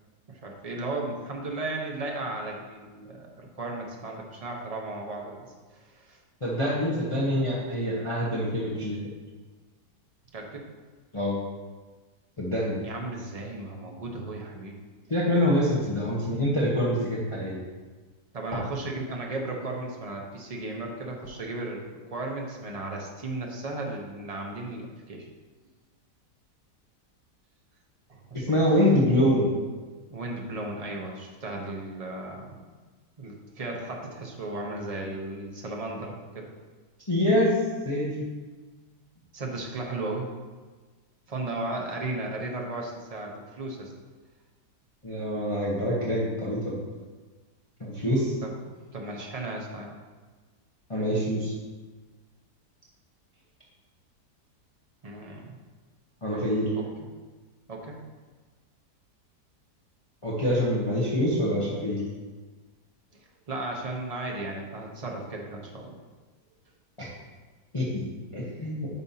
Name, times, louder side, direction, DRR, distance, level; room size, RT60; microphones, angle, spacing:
voice 1, 0.3-5.4 5.7-6.2 10.3-10.7 12.8-14.7 18.3-21.8 22.1-25.3 28.1-28.4 30.1-32.6 33.2-36.5 39.3-40.3 41.3-43.9 48.4-49.9 55.0-55.6 56.7-57.1 57.7-58.0 63.5-66.0, right 2 dB, 30° right, 0 dB, 0.7 m, -35 dB
voice 2, 6.4-9.0 11.1-11.4 12.4-12.8 15.1-17.6 18.5-18.6 28.3-29.5 37.1-37.5 37.8-38.2 45.0-46.8 47.8-48.3 50.9-51.5 56.2-56.7 60.2-62.0 67.0-67.1 67.7-68.0 68.3-68.9, equal, 25° left, -6 dB, 0.9 m, -25 dB
9.5 x 5.5 x 2.8 m, 1.3 s
omnidirectional pair, 1.8 m